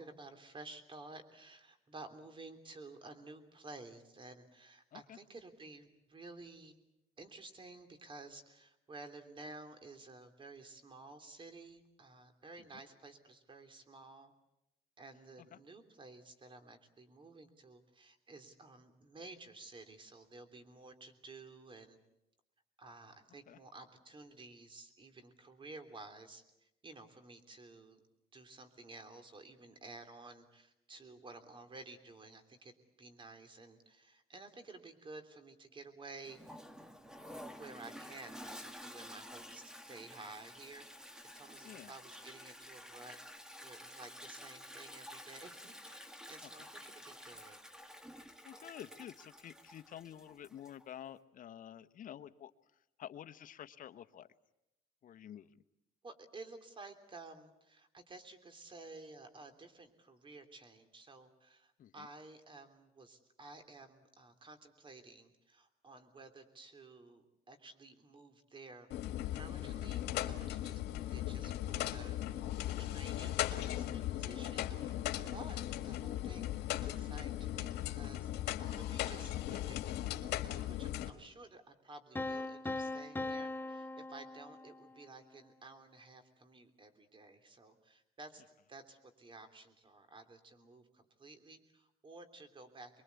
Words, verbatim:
About a fresh start, about moving to a new place. And I Okay. think it'll be really interesting because where I live now is a very small city, uh, very Mhm. nice place, but it's very small. And the Okay. new place that I'm actually moving to is um major city, so there'll be more to do and uh, I think Okay. more opportunities, even career-wise, you know, for me to do something else or even add on to what I'm already doing. I think it'd be nice and and I think it'll be good for me to get away where I can, you know, from where my hopes stay high here. It's almost as if Yeah. I was getting into a rut where it was like the same thing every day. And so I Okay. think it'll be good. Well, good, good. So can can you tell me a little bit more about, uh, you know, like what how what does this fresh start look like? Where are you moving? Well, it it looks like, um, I guess you could say a, a different career change. So Mhm. I am was I am uh, contemplating on whether to actually move there permanently or to just move there just for the the training for a new position. But the whole thing excites me because for me just moving, uh, which I'm I'm sure that I probably will end up staying there. If I don't, it would be like an hour and a half commute every day. So that's Okay. that's what the options are, either to move completely or to go back and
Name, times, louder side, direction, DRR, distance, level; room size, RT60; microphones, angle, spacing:
voice 1, 0.0-6.7 7.2-14.3 15.0-22.0 22.8-28.0 28.3-36.4 37.5-40.8 41.3-43.2 43.6-47.6 56.0-93.0, right 3 dB, 30° right, 8 dB, 3.3 m, -53 dB
Toilet flush, 36.3-50.9, equal, 5° right, 1.8 m, -51 dB
voice 2, 48.2-52.5 53.0-54.3 55.0-55.5 61.8-62.1, left 10 dB, 55° left, 11 dB, 1.2 m, -50 dB
sound 1, 68.9-81.1, left 13 dB, 80° left, 1.9 m, -38 dB
sound 2, 82.2-85.1, left 2 dB, 10° left, 0.8 m, -40 dB
25.5 x 22.0 x 8.4 m, 0.87 s
cardioid pair, 110°, 17 cm